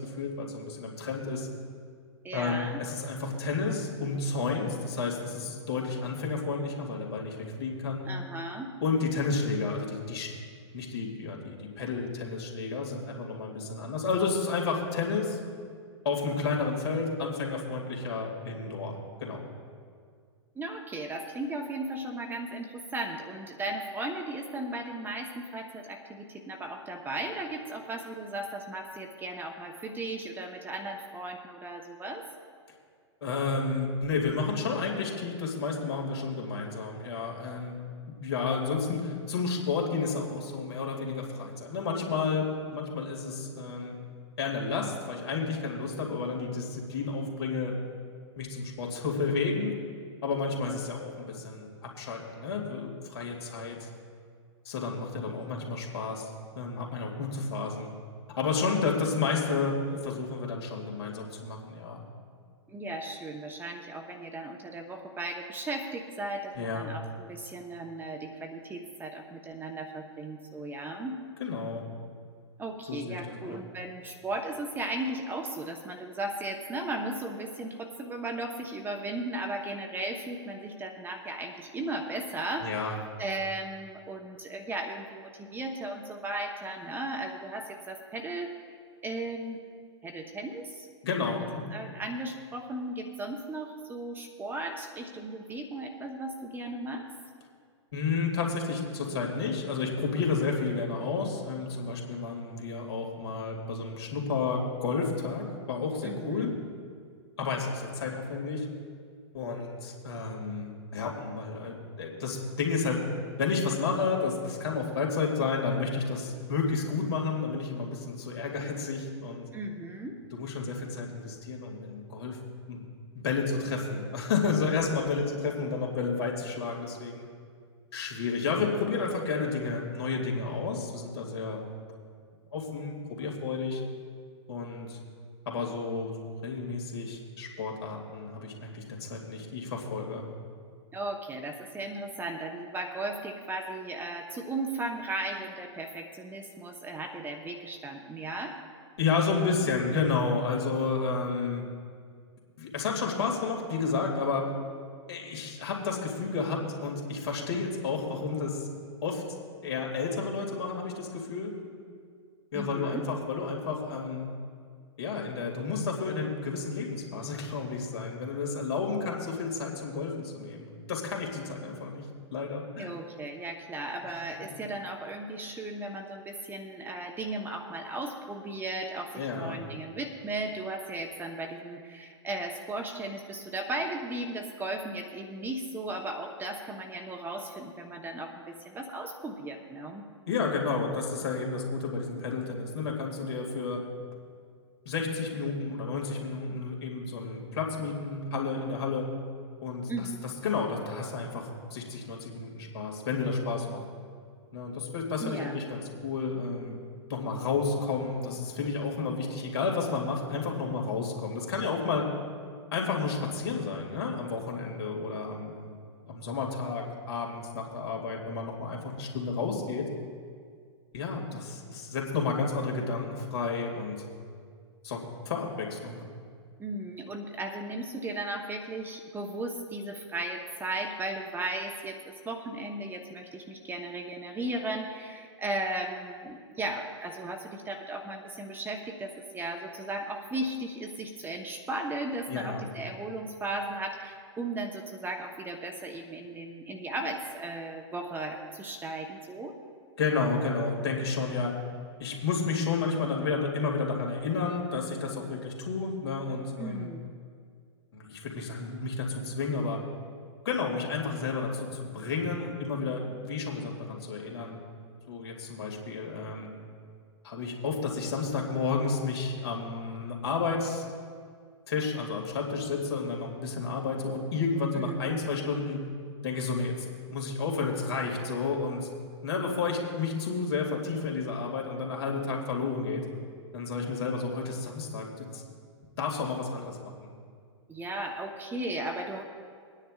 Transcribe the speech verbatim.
gefühlt, weil's so 'n bisschen im Trend ist. Ähm, Ja. es ist einfach Tennis, umzäunt, das heißt, es ist deutlich anfängerfreundlicher, weil der Ball nicht wegfliegen kann. Aha. Und die Tennisschläger, also die die sch nicht die ja, die die Paddle-Tennisschläger sind einfach noch mal 'n bisschen anders. Also, es ist einfach Tennis auf 'nem kleineren Feld, anfängerfreundlicher Indoor, genau. Ja, okay, das klingt ja auf jeden Fall schon mal ganz interessant. Und deine Freundin, die ist dann bei den meisten Freizeitaktivitäten aber auch dabei oder gibt's auch was, wo du sagst, das machst du jetzt gerne auch mal für dich oder mit anderen Freunden oder so was? Ähm, ne, wir machen schon eigentlich die das meiste machen wir schon gemeinsam, ja. Ähm, ja, ansonsten zum Sport gehen ist auch so mehr oder weniger Freizeit, ne? Manchmal manchmal ist es, ähm, eher 'ne Last, weil ich eigentlich keine Lust habe, aber dann die Disziplin aufbringe, mich zum Sport zu bewegen. Aber manchmal ist es ja auch 'n bisschen abschalten, ne? W freie Zeit. So, dann macht ja dann auch manchmal Spaß. Ähm, hat man ja auch gute Phasen. Aber schon da das meiste versuchen wir dann schon gemeinsam zu machen, ja. Ja, schön. Wahrscheinlich auch, wenn ihr dann unter der Woche beide beschäftigt seid, dass ihr dann auch so Ja. 'n bisschen dann, äh, die Qualitätszeit auch miteinander verbringt, so, ja? Genau. So Okay, sehe ja, ich das cool. Und auch. beim Sport ist es ja eigentlich auch so, dass man du sagst ja jetzt, ne, man muss so 'n bisschen trotzdem immer noch sich überwinden, aber generell fühlt man sich danach ja eigentlich immer besser, Ja. ähm, und, äh, ja, irgendwie motivierter und so weiter, ne? Also, du hast jetzt das Paddle ähm, Paddle-Tennis, Genau. äh, angesprochen. Gibt's sonst noch so Sport Richtung Bewegung etwas, was du gerne machst? Hm, tatsächlich zurzeit nicht. Also, ich probiere sehr viel gerne aus. Ähm, zum Beispiel waren wir auch mal bei so 'nem Schnupper-Golftag, war auch sehr cool, aber ist auch sehr zeitaufwendig. Und, ähm, ja, um mal halt äh, das Ding ist halt, wenn ich was mache, das das kann auch Freizeit sein, dann möchte ich das möglichst gut machen, dann bin ich immer 'n bisschen zu ehrgeizig und Mhm. du musst schon sehr viel Zeit investieren, um in Golf, hm, Bälle zu treffen. Also, erst mal Bälle zu treffen und dann noch Bälle weit zu schlagen, deswegen schwierig. Ja, wir probieren einfach gerne Dinge neue Dinge aus. Wir sind da sehr offen, probierfreudig und aber so so regelmäßig Sportarten habe ich eigentlich derzeit nicht, die ich verfolge. Okay, das ist ja interessant. Dann war Golf dir quasi, äh, zu umfangreich und der Perfektionismus, äh, hat dir da im Weg gestanden, ja? Ja, so 'n bisschen, genau. Also, ähm, es hat schon Spaß gemacht, wie gesagt, aber ich habe das Gefühl gehabt und ich verstehe jetzt auch, warum das oft eher ältere Leute machen, habe ich das Gefühl. Ja, weil du Mhm. einfach weil du einfach, ähm, ja, in der du musst dafür in 'ner gewissen Lebensphase, glaube ich, sein, wenn du dir das erlauben kannst, so viel Zeit zum Golfen zu nehmen. Das kann ich zurzeit einfach nicht, leider. Okay, ja klar, aber ist ja dann auch irgendwie schön, wenn man so 'n bisschen, äh, Dinge auch mal ausprobiert, auch sich neuen Ja. Dingen widmet. Du hast ja jetzt dann bei diesem, äh, Squash-Tennis bist du dabei geblieben, das Golfen jetzt eben nicht so, aber auch das kann man ja nur rausfinden, wenn man dann auch 'n bisschen was ausprobiert, ne? Ja, genau. Und das ist ja eben das Gute bei diesem Paddle-Tennis, ne? Da kannst du dir für sechzig Minuten oder neunzig Minuten eben so 'n Platz mieten, Halle in der Halle und das Mhm. das genau, da da hast du einfach sechzig, neunzig Minuten Spaß, wenn dir das Spaß macht. Ne, und das fi das finde ich Ja. eigentlich ganz cool, ähm, noch mal rauskommen. Das ist finde ich auch immer wichtig, egal was man macht, einfach noch mal rauskommen. Das kann ja auch mal einfach nur spazieren sein, ne, am Wochenende oder am am Sommertag, abends nach der Arbeit, wenn man noch mal einfach 'ne Stunde rausgeht. Ja, das das setzt noch mal ganz andere Gedanken frei und sorgt für Abwechslung. Mhm, und also, nimmst du dir dann auch wirklich bewusst diese freie Zeit, weil du weißt: „Jetzt ist Wochenende, jetzt möchte ich mich gerne regenerieren.“ Ähm, ja, also, hast du dich damit auch mal 'n bisschen beschäftigt, dass es ja sozusagen auch wichtig ist, sich zu entspannen, dass man auch diese Ja. Erholungsphasen hat, um dann sozusagen auch wieder besser eben in den in die Arbeits äh, Woche zu steigen, so? Genau, genau, denke ich schon, ja. Ich muss mich schon manchmal dann wieder immer wieder daran erinnern, dass ich das auch wirklich tue, ne, und, ähm, Mhm. ich würde nicht sagen, mich dazu zwingen, aber genau, mich einfach selber dazu zu bringen, immer wieder, wie schon gesagt, daran zu erinnern. So jetzt zum Beispiel, ähm, habe ich oft, dass ich Samstagmorgens mich am Arbeitstisch, also, am Schreibtisch setze und dann noch 'n bisschen arbeite und irgendwann so nach ein, Mhm. zwei Stunden denke ich so: „Ne, jetzt muss ich aufhören, jetzt reicht so.“ Und, ne, bevor ich mich zu sehr vertiefe in diese Arbeit und dann der halbe Tag verloren geht, dann sage ich mir selber so: „Heute ist Samstag, jetzt darfst du auch mal was anderes machen.“ Ja, okay, aber du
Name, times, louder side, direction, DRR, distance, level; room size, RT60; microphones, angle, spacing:
voice 1, 0.0-1.5 2.3-8.1 8.8-10.3 10.7-15.4 16.0-19.5 33.2-37.8 38.1-44.0 44.4-47.8 48.4-49.8 50.2-53.8 54.6-56.3 56.6-57.9 58.4-62.0 66.5-66.9 71.4-71.8 72.9-73.6 82.6-83.0 91.0-91.6 97.9-106.5 107.4-108.7 109.3-113.0 113.4-119.5 120.3-122.4 122.7-122.8 123.1-127.2 127.9-131.6 132.5-133.8 134.5-135.0 135.5-136.1 136.4-140.2 149.0-151.6 152.6-154.5 155.1-158.7 159.0-159.4 159.6-161.5 162.5-164.3 165.0-172.0 172.3-172.9 179.2-179.6 190.3-193.8 194.8-199.1 199.6-199.9 200.4-203.8 204.5-206.7 207.1-212.1 212.7-215.7 216.1-219.9 220.9-224.0 224.8-226.0 242.3-242.6 250.0-251.6 252.0-256.9 257.9-259.8 260.4-264.6 265.1-266.5 267.2-270.9 271.7-275.8 276.2-278.9 279.2-283.1 283.5-285.4 286.0-287.1, left 4 dB, 60° left, 0 dB, 2.5 m, -31 dB
voice 2, 2.2-2.8 8.0-8.7 20.5-32.2 62.7-71.2 72.6-88.5 89.0-89.6 90.0-90.9 91.3-91.4 91.7-97.1 106.0-106.5 119.5-120.2 140.9-148.6 162.5-163.1 172.8-190.1 199.9-200.2 205.2-205.6 226.6-249.6 256.6-257.1 274.7-275.2 287.7-289.2, right 2 dB, 15° right, 3 dB, 1.1 m, -36 dB
23.0 x 9.9 x 2.5 m, 2.1 s
figure-of-eight pair, 105°, 15 cm